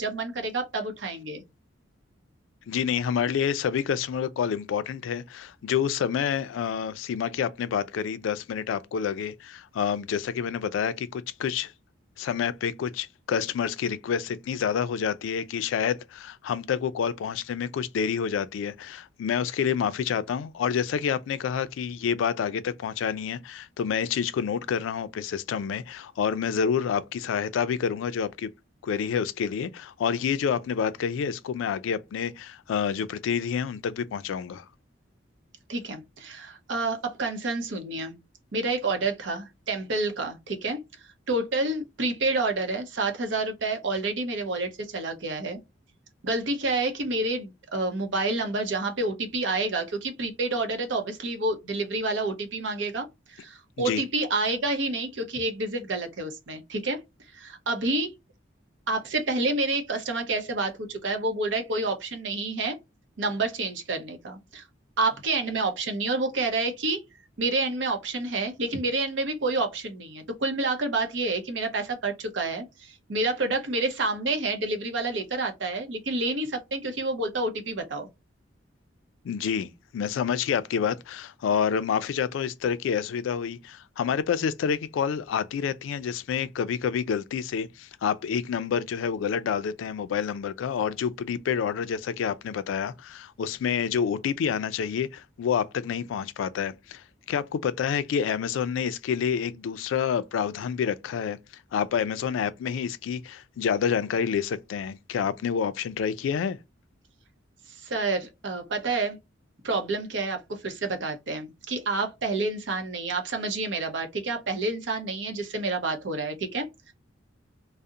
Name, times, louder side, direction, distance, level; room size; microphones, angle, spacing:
voice 1, 0.0-1.4 35.7-38.2 38.5-40.8 41.3-45.6 46.2-57.0 57.3-58.1 58.9-62.8 63.2-64.6 65.0-67.0 67.4-78.1 107.7-109.2 109.6-116.9, right 2 dB, 70° right, 0.6 m, -29 dB
voice 2, 2.7-11.7 12.2-28.5 28.8-34.6 53.8-54.0 79.2-101.4 101.7-106.6, left 7 dB, 85° left, 0.3 m, -28 dB
2.4 x 2.0 x 2.6 m
head